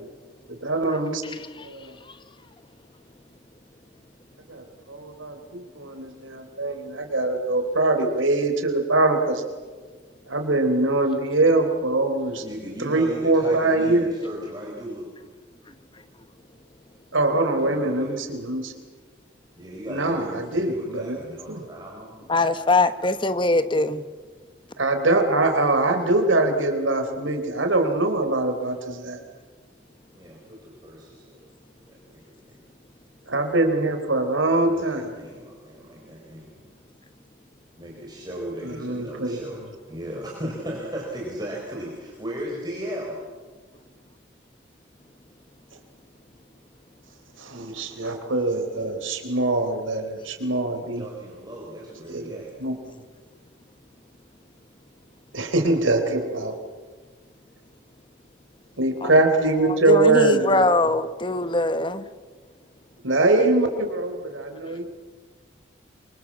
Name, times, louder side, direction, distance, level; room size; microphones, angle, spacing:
voice 1, 0.5-1.9 4.5-9.4 10.3-12.4 12.8-14.0 17.1-18.7 19.9-21.2 21.5-21.6 24.8-29.2 33.3-35.1 38.6-39.4 47.4-51.0 52.1-52.8 55.3-56.5 58.8-60.7 63.0-65.0, right 2 dB, 85° right, 3.9 m, -23 dB
voice 2, 12.4-15.1 17.5-18.1 19.6-22.2 30.1-31.4 31.9-32.6 34.7-36.6 37.8-43.2 50.7-52.5, equal, 20° right, 4.8 m, -36 dB
voice 3, 22.3-24.0 59.0-59.1 59.7-62.1, left 2 dB, 25° left, 1.0 m, -22 dB
27.0 x 25.0 x 7.5 m
head